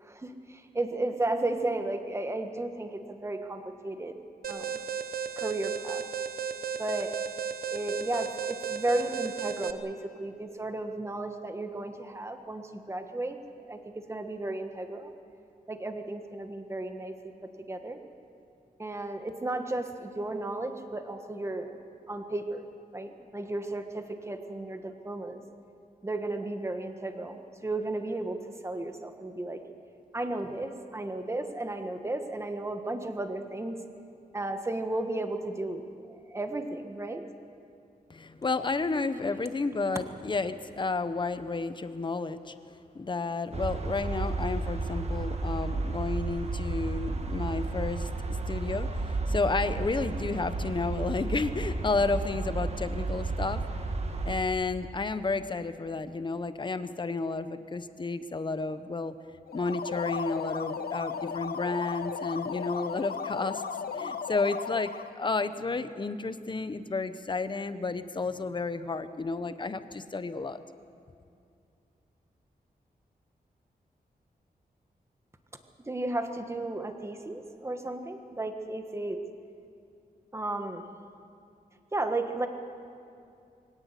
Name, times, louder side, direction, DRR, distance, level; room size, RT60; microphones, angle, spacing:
voice 1, 0.0-4.1 4.5-4.8 5.4-6.0 6.8-7.2 7.7-13.4 13.7-15.1 15.7-17.1 17.7-18.0 18.8-21.8 22.1-22.7 22.9-25.4 26.0-29.6 30.1-33.8 34.3-37.2 75.8-79.2 80.3-80.9 81.9-82.5, right 2 dB, 15° right, 6 dB, 1.5 m, -34 dB
Alarm, 4.4-9.7, right 7 dB, 70° right, 1.0 m, -34 dB
voice 2, 38.1-42.5 42.9-53.6 54.3-59.1 59.5-63.6 63.9-70.6, left 3 dB, 30° left, 11 dB, 0.9 m, -31 dB
sound 1, 43.5-54.4, right 3 dB, 40° right, 1.5 m, -32 dB
sound 2, 59.5-65.2, left 6 dB, 75° left, 0.8 m, -35 dB
23.5 x 17.5 x 8.3 m, 2.5 s
wide cardioid pair, 155°, 16 cm